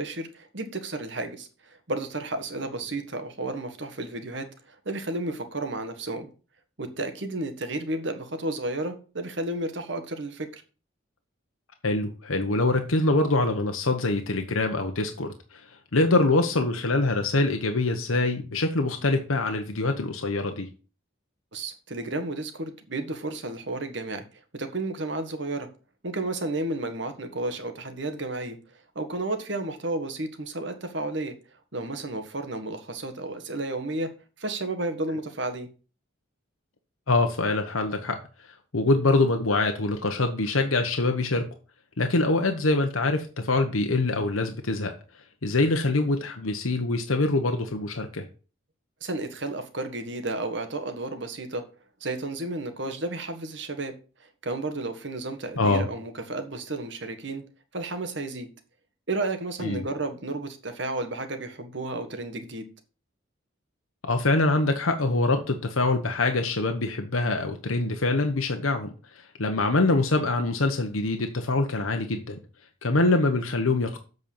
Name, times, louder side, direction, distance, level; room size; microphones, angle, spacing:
voice 1, 0.0-6.3 6.8-10.6 21.5-24.2 24.5-25.7 26.0-28.6 28.9-31.3 31.7-34.1 34.4-35.7 49.0-51.6 52.0-53.9 54.2-57.4 57.7-58.5 59.1-62.6, right 2 dB, 60° right, 1.5 m, -32 dB
voice 2, 11.8-15.6 15.9-20.7 37.1-38.2 38.7-41.5 42.0-44.9 45.4-48.2 55.6-55.9 59.6-59.9 64.0-72.4 72.8-74.0, left 2 dB, 90° left, 1.1 m, -24 dB
7.9 x 5.5 x 7.2 m
head